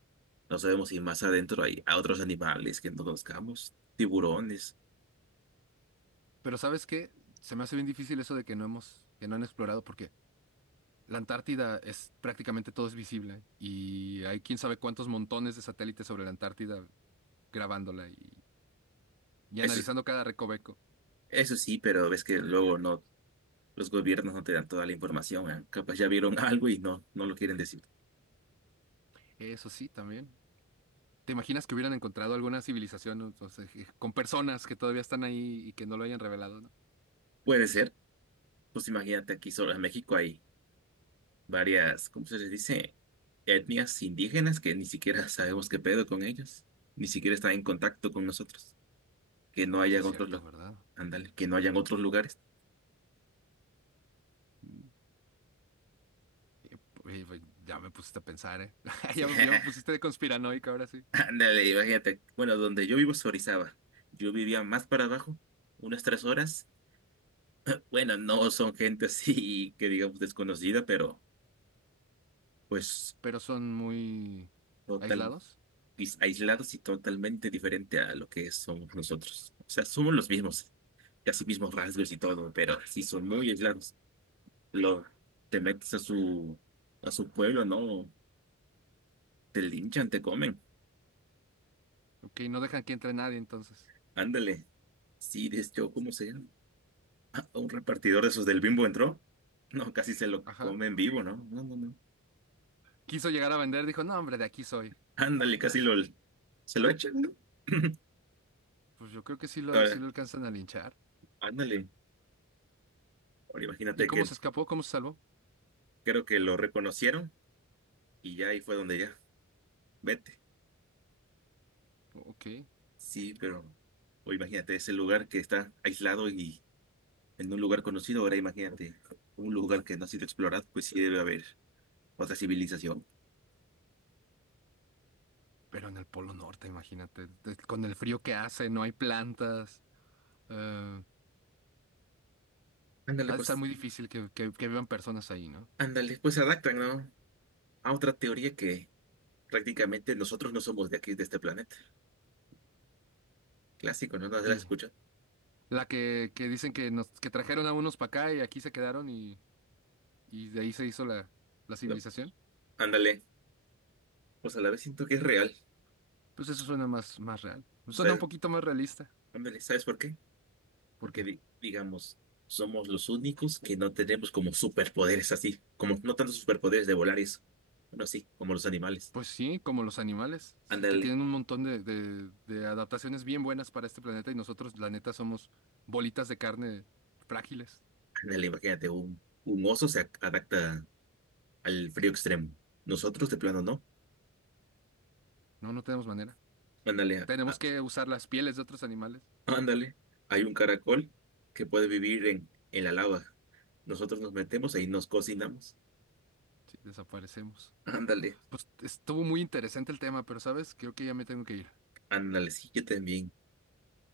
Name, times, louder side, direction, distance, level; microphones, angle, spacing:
voice 1, 0.5-3.7 4.0-4.7 19.6-19.8 21.3-23.0 23.8-27.8 37.5-37.9 38.7-40.4 41.5-42.9 43.5-46.5 47.0-48.5 49.6-50.4 51.0-52.3 59.2-59.7 61.1-63.7 64.2-65.4 65.8-66.6 67.7-71.2 72.7-73.1 74.9-75.3 76.0-80.6 81.3-83.9 84.7-85.1 85.5-86.6 87.0-88.1 89.5-90.6 94.2-94.6 95.3-96.5 97.3-99.2 99.7-101.9 105.2-106.1 106.7-107.3 107.7-108.0 109.7-110.0 111.4-111.9 113.5-114.3 116.1-117.3 118.2-119.1 120.0-120.3 123.1-123.7 124.3-126.6 127.4-128.9 129.4-131.5 132.2-133.0 143.1-143.5 145.8-147.1 147.8-148.8 149.5-151.8 153.8-154.9 161.9-162.0 162.8-163.2 164.4-165.5 168.0-168.2 169.3-170.2 171.0-171.4 171.6-172.1 172.5-177.4 177.9-179.1 180.7-181.1 188.1-189.2 189.5-190.9 191.6-192.5 192.9-193.8 196.9-197.5 199.5-199.9 200.3-201.1 201.5-202.5 202.7-203.3 203.9-205.7 207.9-208.3 212.1-213.3, right 4 dB, 65° right, 1.4 m, -31 dB
voice 2, 6.4-7.1 7.4-10.1 11.1-16.9 17.5-18.1 19.5-20.7 29.4-30.3 31.3-36.7 50.0-50.8 54.6-54.9 57.0-61.0 73.2-74.5 75.0-75.4 92.4-93.7 100.5-100.7 103.1-104.9 109.0-110.9 114.0-115.2 122.1-122.7 135.7-139.8 140.5-141.0 143.3-145.7 154.5-154.6 155.7-159.4 160.3-161.3 161.7-162.3 166.4-169.1 171.0-171.3 179.1-180.5 181.0-185.5 185.9-186.8 187.3-187.8 195.6-196.3 197.3-199.2 206.8-207.7 208.8-211.7, right 4 dB, 80° right, 1.5 m, -36 dB
head